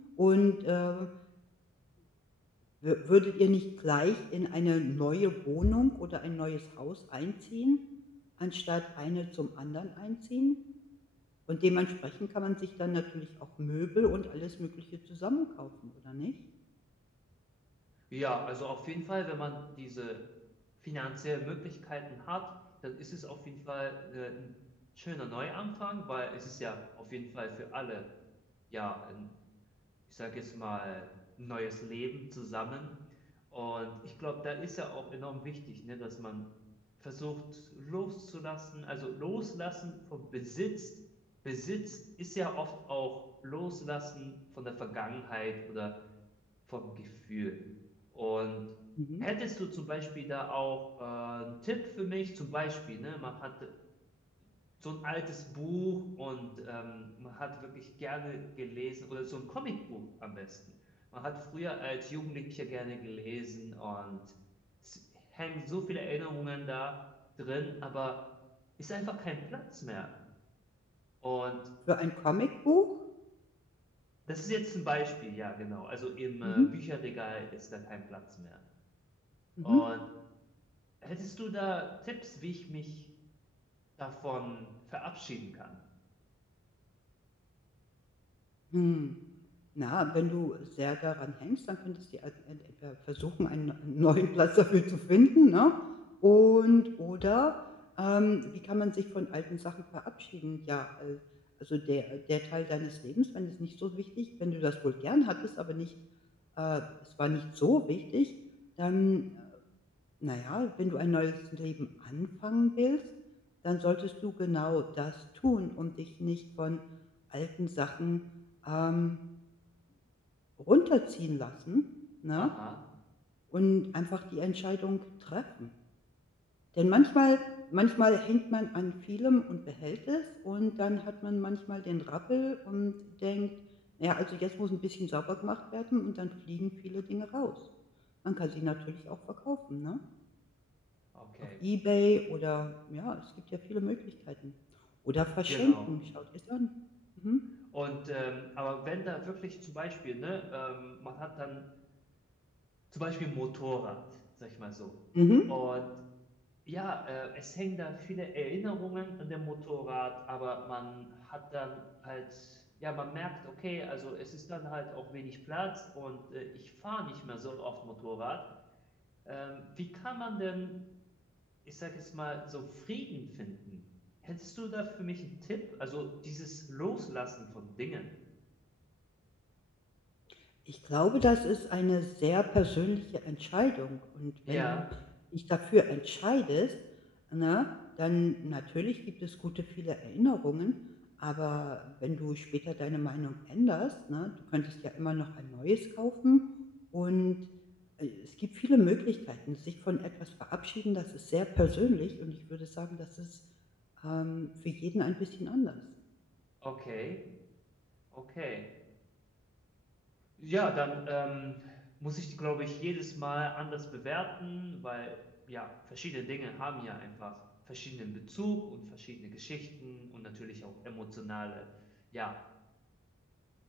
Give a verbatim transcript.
Und, äh, wü würdet ihr nicht gleich in eine neue Wohnung oder ein neues Haus einziehen, anstatt eine zum anderen einziehen? Und dementsprechend kann man sich dann natürlich auch Möbel und alles Mögliche zusammen kaufen, oder nicht? Ja, also auf jeden Fall, wenn man diese finanziellen Möglichkeiten hat, dann ist es auf jeden Fall äh, 'n schöner Neuanfang, weil es ist ja auf jeden Fall für alle, ja, 'n, ich sage jetzt mal, 'n neues Leben zusammen. Und ich glaube, da ist ja auch enorm wichtig, ne, dass man versucht loszulassen, also loslassen vom Besitz. Besitz ist ja oft auch Loslassen von der Vergangenheit oder vom Gefühl. Und Mhm. hättest du zum Beispiel da auch äh, 'n Tipp für mich? Zum Beispiel, ne, man hatte so ein altes Buch und ähm, man hat wirklich gerne gelesen oder so ein Comicbuch am besten. Man hat früher als Jugendlicher gerne gelesen und es hängen so viele Erinnerungen da drin, aber ist einfach kein Platz mehr. Und Für ein Comicbuch? das ist jetzt ein Beispiel, ja genau. Also im äh, Mhm. Bücherregal ist da kein Platz mehr. Mhm. Und hättest du da Tipps, wie ich mich davon verabschieden kann? Hm. Na, wenn du sehr daran hängst, dann könntest du ja ent entweder versuchen, einen einen neuen Platz dafür zu finden, ne? Und oder, ähm, wie kann man sich von alten Sachen verabschieden? Ja, äh, also der der Teil deines Lebens, wenn es nicht so wichtig wenn du das wohl gern hattest, aber nicht äh, es war nicht so wichtig, dann, äh, na ja, wenn du ein neues Leben anfangen willst, dann solltest du genau das tun, um dich nicht von alten Sachen, ähm runterziehen lassen, ne, Aha, und einfach die Entscheidung treffen. Denn manchmal manchmal hängt man an vielem und behält es und dann hat man manchmal den Rappel und denkt: „Ja, also jetzt muss ein bisschen sauber gemacht werden“, und dann fliegen viele Dinge raus. Man kann sie natürlich auch verkaufen, ne? Auf okay, eBay oder ja, es gibt ja viele Möglichkeiten. Oder genau. verschenken, schaut dir's an. Mhm. Und ähm, aber wenn da wirklich zum Beispiel, ne, ähm, man hat dann zum Beispiel 'n Motorrad, sag ich mal so. Mhm. Und ja, äh, es hängen da viele Erinnerungen an dem Motorrad, aber man hat dann halt, ja, man merkt, okay, also es ist dann halt auch wenig Platz und äh, ich fahre nicht mehr so oft Motorrad. Ähm, wie kann man denn, ich sage jetzt mal, so Frieden finden? Hättest du da für mich einen Tipp? Also dieses Loslassen von Dingen. Ich glaube, das ist eine sehr persönliche Entscheidung und wenn du Ja, dich dafür entscheidest, ne, dann natürlich gibt es gute viele Erinnerungen, aber wenn du später deine Meinung änderst, ne, du könntest ja immer noch ein neues kaufen und, äh, es gibt viele Möglichkeiten, sich von etwas verabschieden, das ist sehr persönlich und ich würde sagen, das ist, ähm, für jeden ein bisschen anders. okay, okay. Ja, dann ähm, muss ich, glaube ich, jedes Mal anders bewerten, weil ja, verschiedene Dinge haben ja einfach verschiedenen Bezug und verschiedene Geschichten und natürlich auch emotionale, ja,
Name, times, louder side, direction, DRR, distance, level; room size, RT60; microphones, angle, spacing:
voice 1, 0.2-1.1 2.8-7.8 8.4-10.6 11.5-13.3 13.6-15.7 16.0-16.3 49.0-49.2 71.9-72.9 76.4-76.7 79.6-79.8 88.7-89.1 89.8-95.8 96.2-97.5 98.0-101.2 101.6-105.9 106.6-106.8 107.2-108.3 108.8-109.5 110.2-113.0 113.6-116.8 117.3-118.2 118.6-119.2 120.7-121.8 122.2-122.5 123.5-125.7 126.8-127.4 127.7-132.9 133.2-133.5 134.0-137.5 138.2-139.2 139.5-140.0 141.6-143.2 143.7-144.0 144.3-144.5 145.1-146.7 147.2-147.4 155.1-155.5 180.7-184.8 185.3-186.7 187.3-187.7 188.0-190.7 191.2-196.4 196.9-197.4 198.0-203.3 204.0-205.7, left 3 dB, 25° left, 9 dB, 0.4 m, -30 dB
voice 2, 18.1-20.2 20.8-22.5 22.8-24.5 25.0-28.1 28.7-29.3 30.1-31.1 31.4-32.9 33.5-36.5 37.0-40.9 41.4-46.0 46.7-47.6 48.1-48.7 49.2-53.7 54.8-60.6 61.1-64.2 64.8-65.0 65.3-67.0 67.4-68.2 68.8-70.1 71.2-71.6 74.3-78.6 79.6-80.0 81.0-83.1 84.0-85.8 122.4-122.8 141.1-141.6 145.5-145.8 147.7-151.6 152.9-154.0 154.4-154.9 155.5-155.9 156.7-168.4 169.2-170.7 171.6-173.8 174.2-178.1 184.5-184.9 206.6-207.2 208.1-208.7 210.4-215.2 215.5-217.4 217.7-221.7 222.1-222.3, right 1 dB, 5° left, 2 dB, 1.6 m, -40 dB
14.0 x 9.0 x 6.1 m, 0.92 s
head